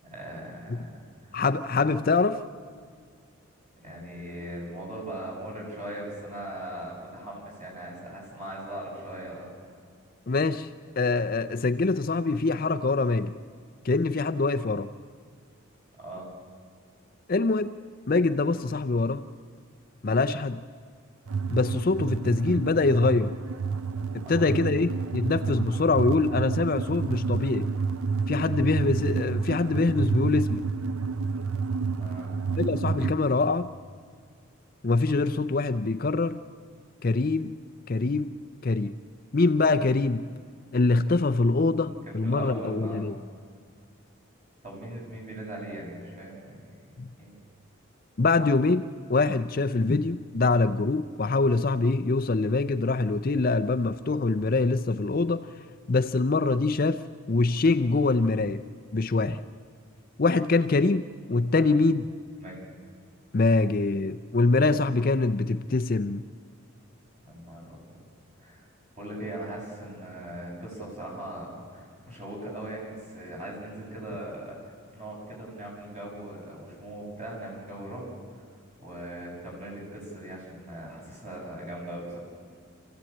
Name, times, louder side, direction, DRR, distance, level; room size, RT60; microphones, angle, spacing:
voice 1, 0.0-1.3 3.8-9.5 16.0-16.3 24.2-24.7 32.0-32.3 41.8-43.1 44.6-46.7 47.2-47.4 61.5-61.7 62.4-62.6 67.2-68.0 68.4-68.7 69.0-78.1 78.8-82.2, right 1 dB, 35° right, -3 dB, 7.1 m, -40 dB
voice 2, 1.3-2.4 10.3-10.7 11.0-13.3 13.8-14.9 17.3-17.7 18.1-19.3 20.0-20.6 21.5-23.3 24.1-27.7 28.3-30.6 32.6-33.7 34.8-36.4 37.0-37.6 37.9-38.4 38.6-38.9 39.3-40.3 40.7-43.2 47.0-47.1 48.2-55.5 55.9-58.6 58.9-59.4 60.2-62.0 63.3-66.2, left 3 dB, 40° left, 10 dB, 0.5 m, -24 dB
sound 1, 21.3-33.1, right 5 dB, 85° right, 0.6 m, -29 dB
26.0 x 15.5 x 8.7 m, 2.1 s
head